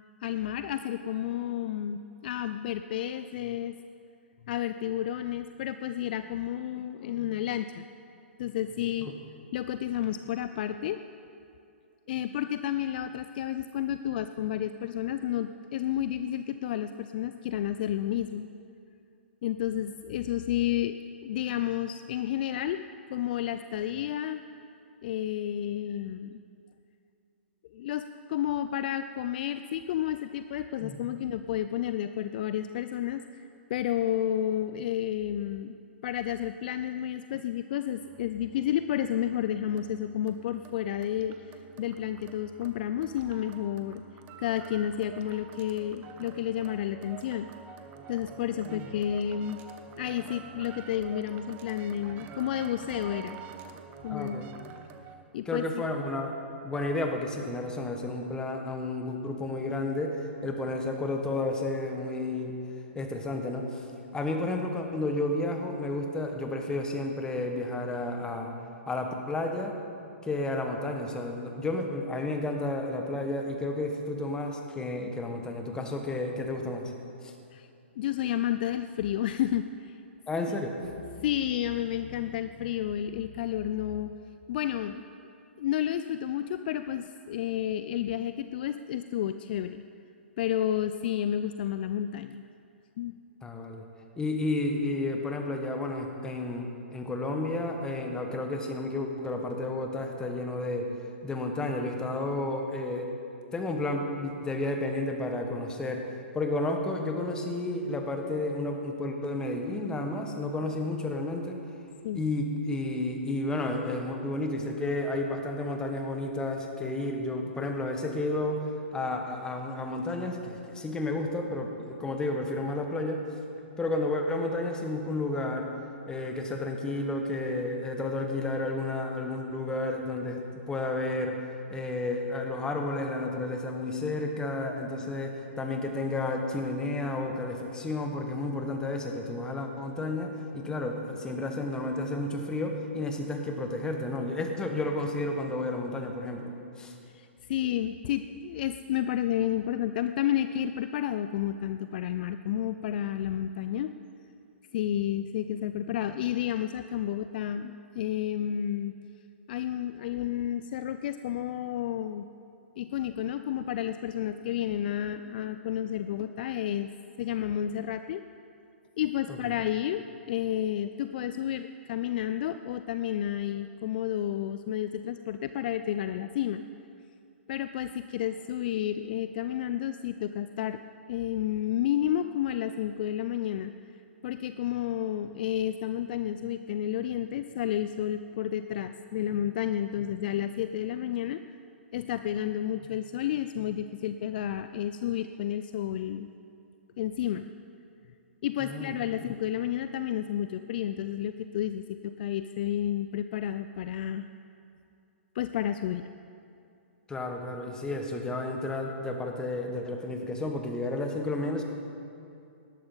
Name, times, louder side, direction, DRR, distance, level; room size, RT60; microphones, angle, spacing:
voice 1, 0.2-3.8 4.5-7.9 8.4-9.1 9.5-11.0 12.1-18.5 19.4-21.0 21.2-22.8 23.1-24.4 25.0-26.4 27.7-33.4 33.7-35.8 36.0-41.4 41.8-44.0 44.4-47.5 48.1-49.6 50.0-53.4 54.0-54.4 55.3-55.9 77.5-77.7 78.0-80.0 81.1-84.1 84.5-85.0 85.6-89.8 90.4-92.4 93.0-93.1 112.0-112.2 147.1-153.9 154.7-159.0 159.5-162.3 162.8-166.9 167.2-168.2 169.0-176.6 177.5-180.8 181.1-183.7 184.2-191.4 191.9-196.3 197.0-197.5 198.4-204.3 205.3-206.1, left 11 dB, 50° left, 10 dB, 0.4 m, -31 dB
voice 2, 30.8-31.1 48.6-48.9 54.1-54.5 55.4-56.3 56.6-62.6 62.9-63.9 64.1-68.5 68.9-69.8 70.2-76.9 77.2-77.3 80.3-80.9 93.4-93.8 94.2-100.9 101.2-103.1 103.5-111.6 112.1-123.3 123.8-125.7 126.1-131.4 131.7-146.9 169.3-169.5 198.6-199.0 207.1-211.6, left 2 dB, 10° left, 3 dB, 1.5 m, -32 dB
wayside school orchestra, 37.9-55.3, right 6 dB, 30° right, 1.0 m, -48 dB
18.0 x 12.0 x 4.0 m, 2.6 s
figure-of-eight pair, 120°, 7 cm